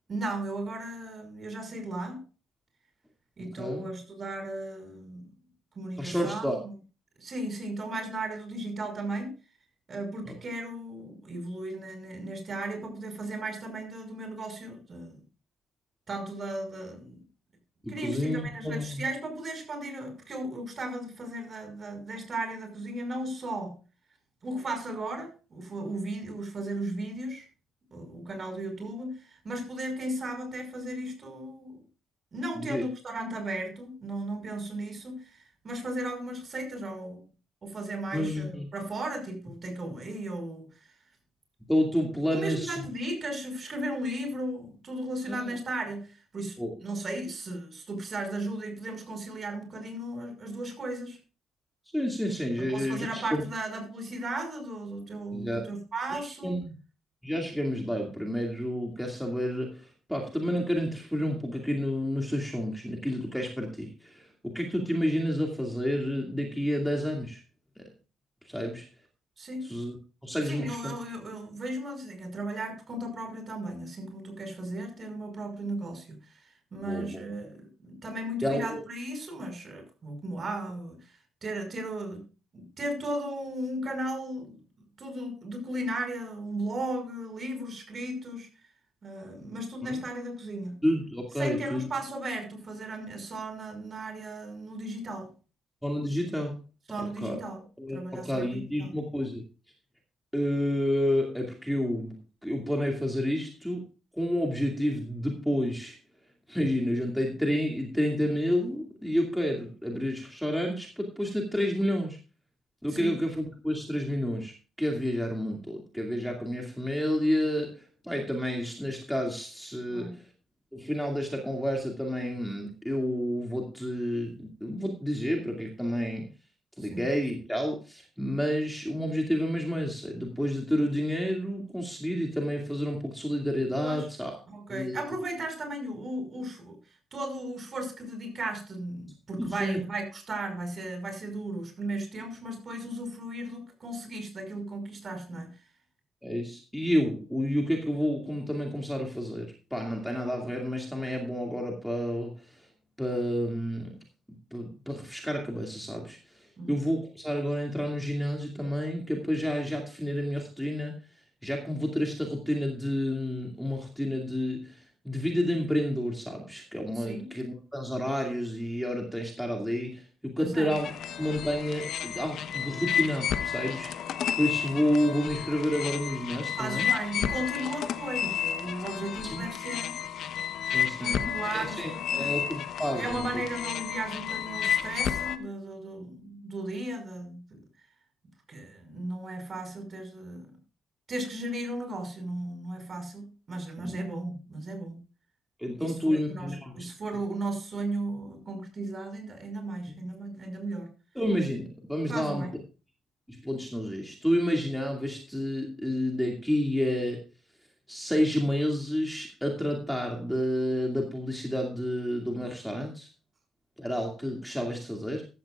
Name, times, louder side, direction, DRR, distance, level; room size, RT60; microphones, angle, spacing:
voice 1, 0.1-2.2 3.4-5.3 5.8-6.6 7.2-9.3 9.9-15.2 16.1-17.2 17.9-23.7 24.4-27.5 27.9-31.8 32.3-35.4 35.6-37.3 37.6-40.7 42.3-51.2 52.6-56.6 69.4-69.7 70.4-76.2 76.7-82.2 82.5-84.6 85.0-88.5 89.0-90.8 91.4-95.3 96.9-97.6 97.9-99.0 112.9-113.2 119.9-120.1 126.8-127.0 133.8-134.1 134.5-136.8 137.1-145.5 156.6-156.7 166.9-167.3 170.4-170.7 176.6-180.0 181.0-182.4 182.9-187.6 188.5-190.5 191.1-195.0 195.8-195.9 196.3-200.9 202.1-202.5, right 1 dB, 35° right, 5 dB, 5.5 m, -36 dB
voice 2, 6.0-6.6 10.3-10.4 17.8-19.0 32.5-32.8 38.1-38.6 41.7-42.7 45.3-45.5 46.6-46.7 51.9-53.4 55.3-55.6 56.1-56.7 57.2-67.4 68.5-68.9 69.6-70.0 70.2-70.9 76.8-77.2 78.4-78.8 89.8-90.0 90.8-91.9 95.8-96.6 97.2-97.4 97.8-99.4 100.3-103.9 104.1-106.0 106.5-112.2 112.8-120.2 120.7-126.3 126.8-134.4 134.7-135.0 139.4-139.8 146.2-152.6 153.0-154.0 154.5-161.0 161.4-173.9 174.4-176.9 179.3-179.5 180.7-181.2 181.5-183.4 193.8-194.0 195.6-196.9 199.9-200.0 201.2-202.5 203.3-207.2 207.9-213.1 213.8-215.2, equal, ahead, 1 dB, 2.4 m, -30 dB
squeaking door loop, 170.7-185.4, left 9 dB, 65° left, 1.0 m, -31 dB
14.5 x 13.5 x 2.5 m, 0.34 s
cardioid pair, 110°, 0 cm